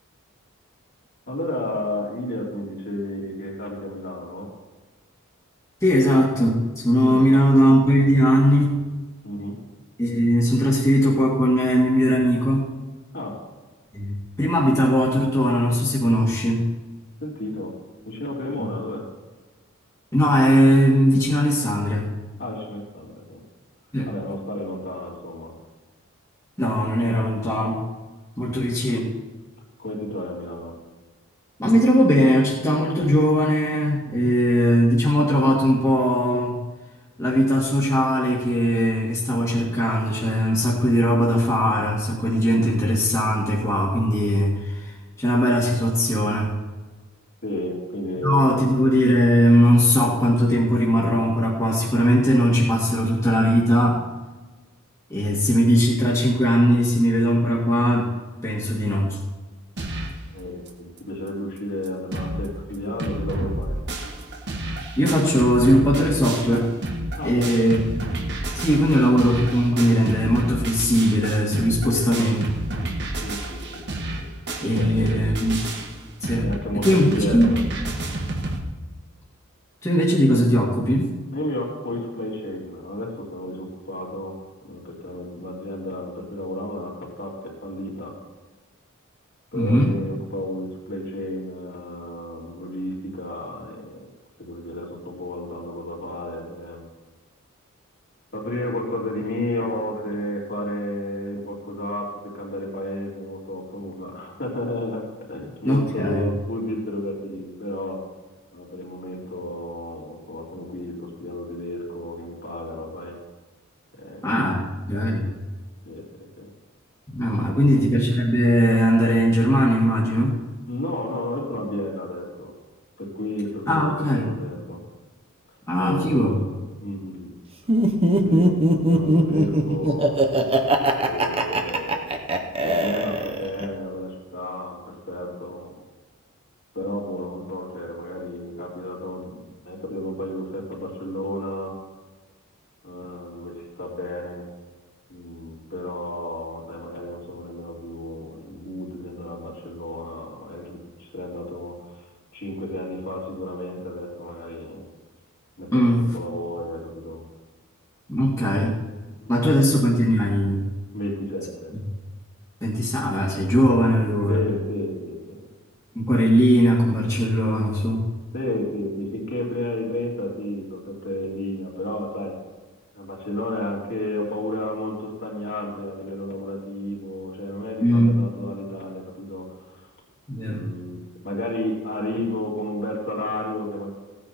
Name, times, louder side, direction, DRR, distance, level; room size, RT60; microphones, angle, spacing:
voice 1, 1.3-4.5 7.0-7.2 9.2-9.6 13.1-13.4 17.2-17.8 18.1-19.1 22.4-23.4 24.1-25.5 28.4-28.7 29.8-30.8 47.4-48.6 60.3-63.8 67.2-67.8 71.8-72.3 73.2-74.1 74.8-75.3 76.4-77.6 81.3-88.1 89.5-94.1 94.4-96.8 98.3-108.0 108.5-113.2 114.0-114.3 115.9-116.0 116.4-116.5 117.4-117.8 120.7-122.5 123.0-124.8 125.8-127.3 128.2-130.2 131.0-132.2 132.6-135.7 136.7-141.7 142.8-144.5 145.1-152.1 152.3-154.9 155.6-157.2 159.2-159.3 160.9-161.7 164.3-165.4 168.3-172.4 172.9-179.9 180.4-183.9, left 1 dB, 50° left, -4 dB, 3.5 m, -32 dB
voice 2, 5.8-8.7 10.0-12.6 13.9-16.7 20.1-22.1 23.9-24.1 26.6-27.8 28.4-29.1 31.6-36.6 37.2-44.9 45.2-46.5 48.2-54.0 55.1-58.1 58.4-59.2 65.0-66.7 67.2-68.1 68.5-72.4 74.6-75.6 76.2-76.5 76.8-77.5 79.8-81.1 89.5-89.9 105.6-106.2 114.2-114.6 114.9-115.3 117.1-120.4 123.7-124.3 125.7-126.4 155.7-156.1 158.1-158.7 159.3-160.7 162.6-164.4 165.9-168.0 177.8-178.2 180.3-180.6, equal, 15° left, -6 dB, 2.3 m, -19 dB
sound 1, 59.8-60.2 60.7-60.8 61.0-61.1 61.6-61.7 61.9-62.5 62.7-78.6, right 1 dB, 55° right, 1.7 m, -30 dB
Laughter, 127.7-133.6, right 1 dB, 25° right, 1.2 m, -20 dB
17.0 x 9.4 x 4.4 m, 1.3 s
head